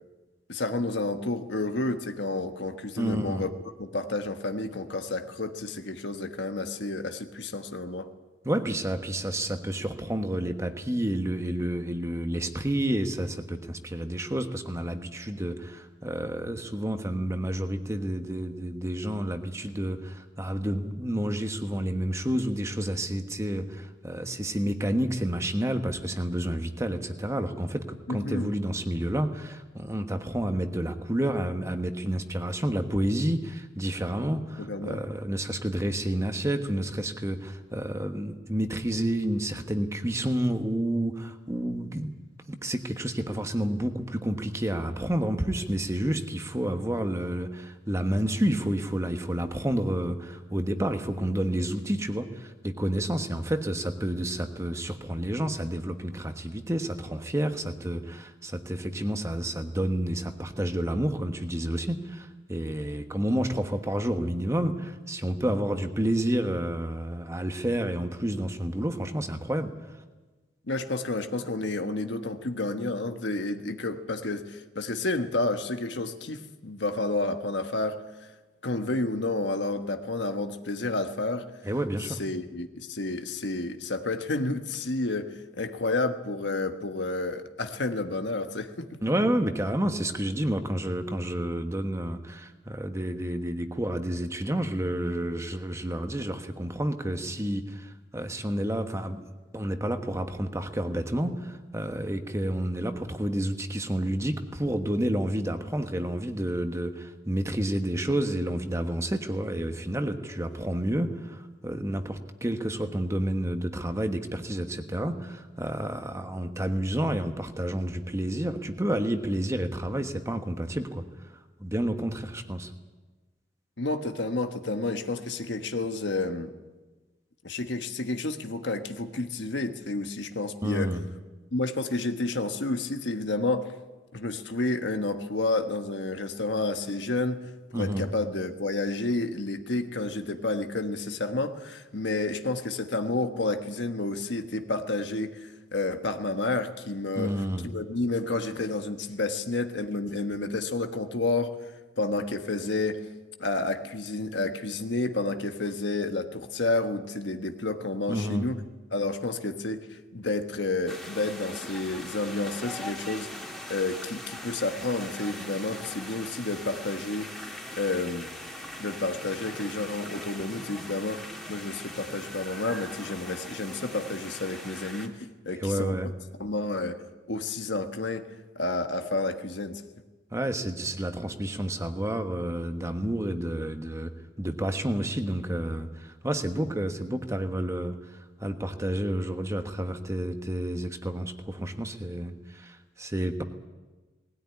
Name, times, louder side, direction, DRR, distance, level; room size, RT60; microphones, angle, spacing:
voice 1, 0.5-3.5 3.8-8.1 28.1-28.5 34.6-35.0 70.7-78.0 78.6-81.5 82.1-88.9 123.8-126.5 127.4-130.9 131.5-133.7 134.1-137.4 137.7-147.3 147.6-151.5 152.0-153.1 153.4-158.6 158.9-163.4 163.7-167.3 167.8-168.3 168.8-176.0 176.4-177.0 177.3-178.3 178.5-179.8, left 2 dB, 75° left, 8 dB, 1.3 m, -30 dB
voice 2, 3.0-3.5 8.4-42.2 42.5-69.7 81.6-82.2 89.0-99.2 99.5-121.0 121.6-122.7 130.6-131.0 137.7-138.0 147.2-147.7 158.1-158.5 175.6-176.1 180.3-188.0 188.4-193.4, right 1 dB, 15° right, 7 dB, 1.3 m, -30 dB
sound 1, 160.9-175.1, left 1 dB, 5° left, 2.3 m, -41 dB
19.5 x 17.0 x 9.6 m, 1.2 s
head